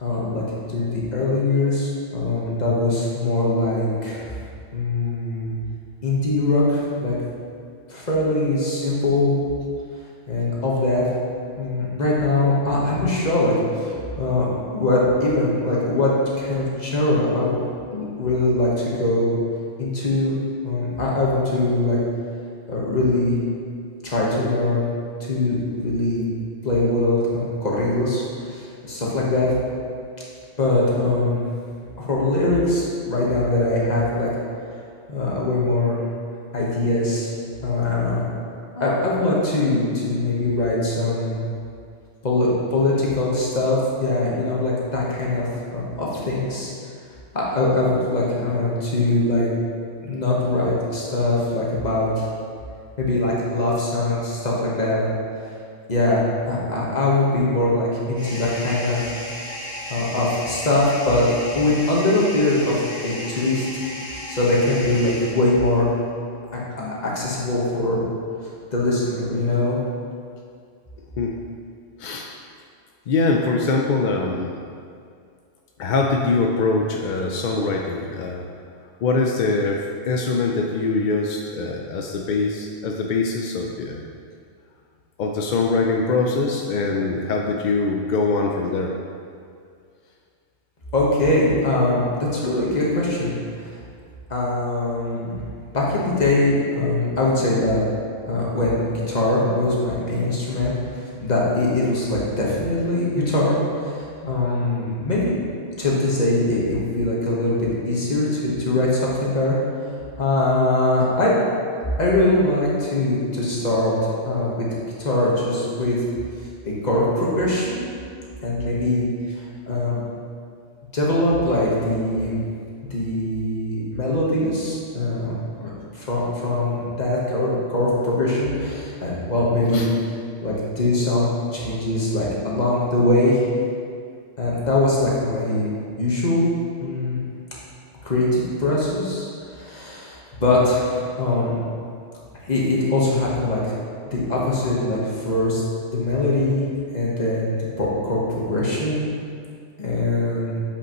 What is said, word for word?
um, like into the early years. Um, that was more like mm, indie rock, like fairly simple and of that. Mm, right now, I, I'm not sure like uh, what even like what kind of genre I would really like to go into. Um, I, I want to like uh, really try to learn to really play well um, corridos, stuff like that. But um, for lyrics, right now that I have like uh, way more ideas, uh, I I would like to to maybe write some pol- political stuff. Yeah, you know, like that kind of um, of things. I, I, I would like uh, to like not write stuff like about maybe like love songs, stuff like that. Yeah, I, I I would be more like into that kind of, uh, of stuff, but with a little bit of a twist, so they can be like way more ac- uh, accessible for the listener. You know? Mm. Yeah, and for example, um, how did you approach uh, songwriting? Uh, what is the instrument that you used uh, as the base as the basis of the of the songwriting process, and how did you go on from there? Okay, um, that's a really good question. Um, Back in the day, um, I would say that uh, when guitar was my main instrument, that it, it was like definitely guitar. Um, maybe till this day it, it would be like a little bit easier to, to write something better. Uh, I I really like to to start uh, with guitar, just with a chord progression, and maybe um, develop like the the melodies uh, from from that chord, chord progression, and well maybe like do some changes like along the way, and that was like my usual mm, creative process. But um, it, it also happened like the opposite, like first the melody and then the chord chord progression, and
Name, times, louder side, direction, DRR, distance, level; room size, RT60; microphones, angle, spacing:
voice 1, 0.0-0.4 0.7-4.3 4.7-5.5 6.0-7.1 7.9-9.4 10.3-11.1 11.6-16.1 16.4-17.6 17.9-19.4 19.8-20.4 20.6-22.0 22.7-23.4 24.0-24.9 25.3-26.2 26.6-29.5 30.6-31.4 32.0-34.3 35.1-36.0 36.5-37.3 37.6-38.2 38.7-41.4 42.2-45.5 45.7-46.7 47.3-49.5 50.0-52.3 53.0-55.0 55.9-59.1 59.9-61.2 61.5-63.6 64.3-65.9 66.5-68.0 68.7-69.8 90.9-93.4 94.3-95.4 95.7-97.8 98.3-105.3 105.8-109.6 110.2-111.3 112.0-114.5 115.0-116.0 116.6-117.9 118.4-119.1 119.3-120.0 120.9-122.4 122.9-129.8 130.4-133.5 134.4-135.7 136.0-136.5 136.8-137.2 138.0-139.3 139.5-141.6 142.4-143.7 144.1-145.6 145.9-146.6 146.9-149.1 149.8-150.5, left 2 dB, 35° left, -5 dB, 1.3 m, -22 dB
sound 1, 58.2-65.9, left 1 dB, 5° left, 1.4 m, -35 dB
voice 2, 73.1-74.6 75.8-78.5 79.0-84.1 85.2-88.9 104.2-104.3 125.2-125.4 129.7-129.9, left 3 dB, 60° left, 0 dB, 0.5 m, -23 dB
8.0 x 5.1 x 3.0 m, 2.3 s
omnidirectional pair, 1.2 m